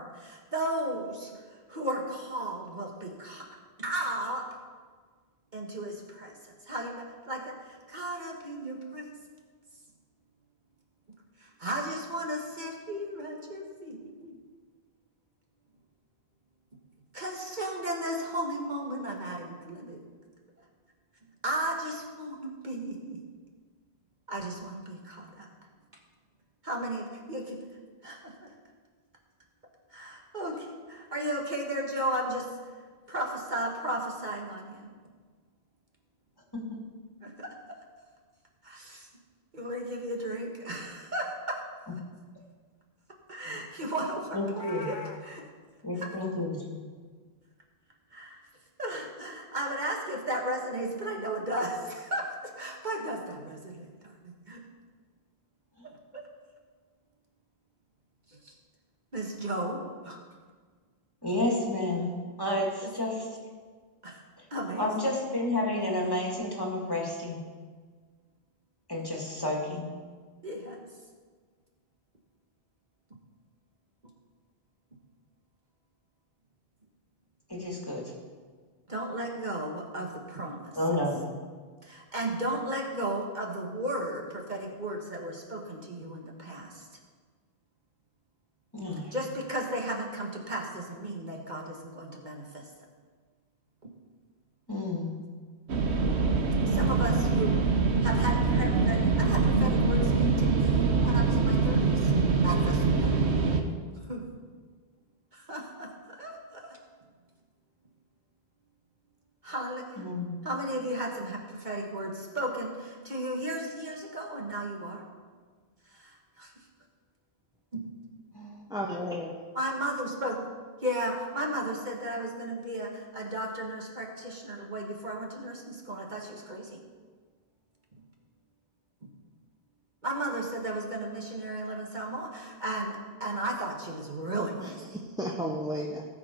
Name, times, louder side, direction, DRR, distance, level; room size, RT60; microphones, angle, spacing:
voice 1, 0.0-1.4 1.7-3.5 3.8-4.5 5.5-6.3 6.6-9.1 11.4-14.4 17.1-20.0 21.4-23.2 24.3-25.5 26.6-27.6 28.0-28.5 29.9-32.5 33.1-34.9 37.2-37.5 38.6-39.1 39.5-41.6 43.3-45.0 45.2-45.4 46.0-46.1 48.1-48.4 48.8-54.6 56.1-56.2 58.3-58.5 59.1-60.2 62.8-62.9 64.0-64.2 64.5-64.9 70.4-70.8 78.9-80.6 81.8-86.9 89.1-92.6 96.7-97.8 98.0-102.1 102.4-103.3 104.1-104.2 105.3-105.9 106.2-106.6 109.4-110.1 110.4-115.0 115.9-116.5 117.7-117.8 119.6-120.5 120.8-126.8 129.0-129.1 130.0-134.9, right 1 dB, 45° right, 0 dB, 1.8 m, -35 dB
voice 2, 44.3-44.9 45.8-46.6 61.2-62.1 62.4-63.3 64.8-67.4 68.9-69.9 77.5-78.0 80.8-81.2 88.7-89.2 94.7-95.2 110.0-110.4 118.3-118.6, left 1 dB, 20° left, -2 dB, 2.2 m, -30 dB
Meow, 44.4-45.2, left 4 dB, 50° left, 1.1 m, -42 dB
sound 1, 95.7-103.6, right 4 dB, 85° right, 1.4 m, -24 dB
voice 3, 118.7-119.3 134.6-136.0, equal, 5° right, -1 dB, 0.9 m, -33 dB
18.5 x 6.3 x 5.3 m, 1.5 s
omnidirectional pair, 1.1 m